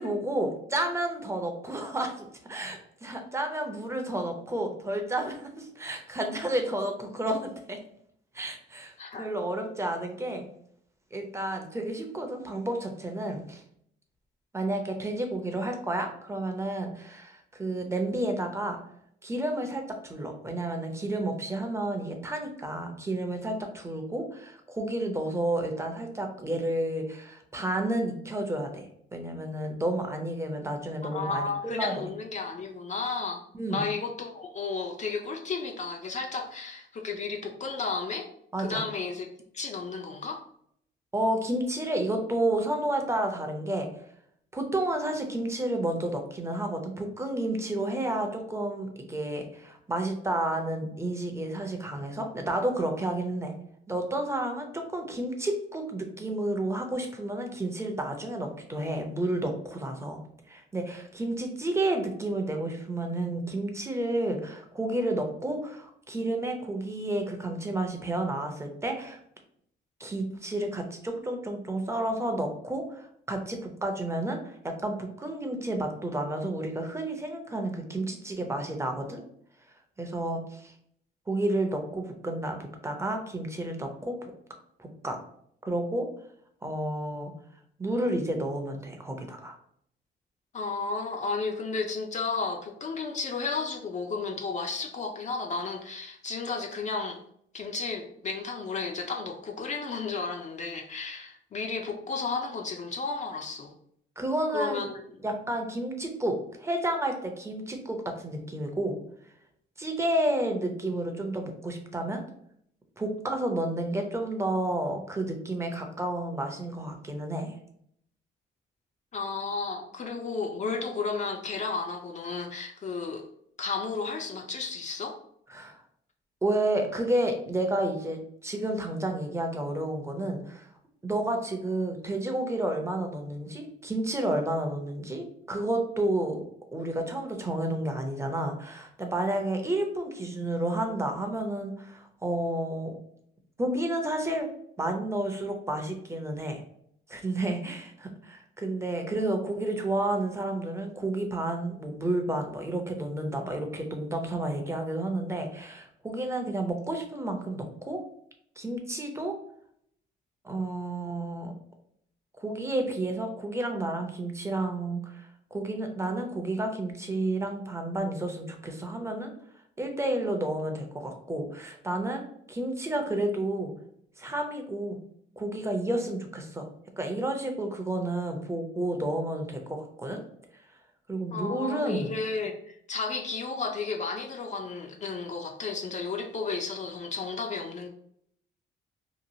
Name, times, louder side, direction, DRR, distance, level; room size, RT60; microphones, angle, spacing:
voice 1, 0.0-7.8 8.3-10.5 11.1-13.6 14.5-18.8 19.2-28.9 29.1-32.1 33.6-33.9 38.5-38.8 41.1-43.9 44.5-53.5 53.9-60.2 60.5-69.2 70.0-74.6 74.8-79.2 80.0-80.7 81.3-84.3 84.8-85.2 85.6-86.1 86.6-87.3 87.8-89.6 104.2-104.9 105.2-109.0 109.8-112.2 113.0-117.5 125.5-125.8 126.4-130.7 131.0-136.4 136.7-142.9 143.6-144.5 144.8-146.6 147.1-158.0 158.6-159.4 160.4-161.5 162.4-169.3 169.8-173.7 174.2-175.0 175.4-176.7 177.0-180.2 181.1-182.1, right 1 dB, 15° right, 4 dB, 0.6 m, -31 dB
voice 2, 31.0-33.4 33.7-38.3 38.6-39.3 39.5-40.4 90.5-97.2 97.5-103.7 104.5-105.0 119.1-123.3 123.6-125.2 181.3-187.9, left 4 dB, 40° left, 2 dB, 0.4 m, -33 dB
2.9 x 2.3 x 2.6 m, 0.68 s
cardioid pair, 90°, 20 cm